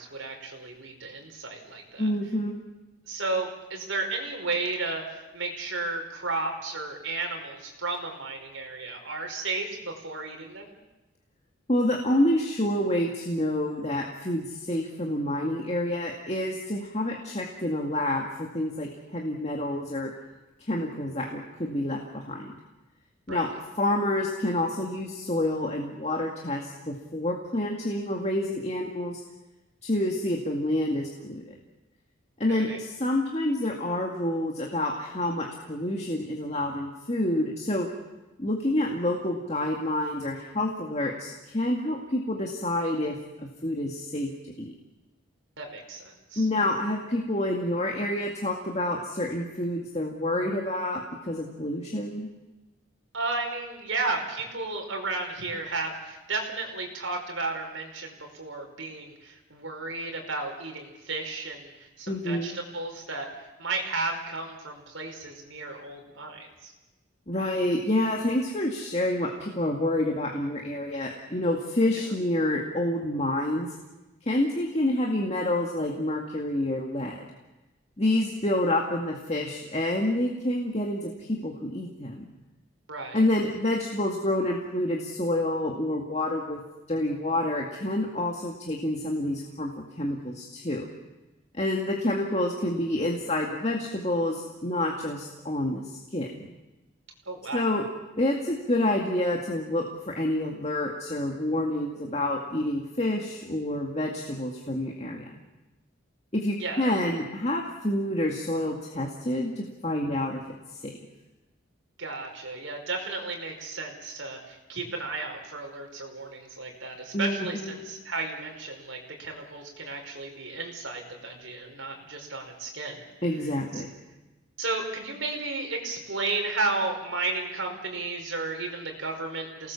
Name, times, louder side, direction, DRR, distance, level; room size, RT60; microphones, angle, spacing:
voice 1, 0.0-2.1 3.1-10.7 23.3-23.5 32.5-32.8 45.6-46.5 53.1-66.7 82.9-83.2 97.2-97.7 106.6-106.9 112.0-123.0 123.7-123.8 124.6-129.7, right 3 dB, 75° right, 3 dB, 5.0 m, -33 dB
voice 2, 2.0-2.6 11.7-20.1 20.6-22.6 23.3-23.5 23.8-29.2 29.8-31.6 32.4-37.9 38.4-44.7 46.4-52.3 62.1-62.6 67.3-73.7 74.3-77.3 78.0-82.3 83.1-86.6 86.9-89.7 90.0-90.9 91.5-96.5 97.5-97.8 98.2-105.3 106.3-110.4 110.8-110.9 117.1-117.8 123.2-123.9, left 1 dB, 30° left, 0 dB, 2.1 m, -28 dB
28.5 x 19.0 x 7.2 m, 1.1 s
head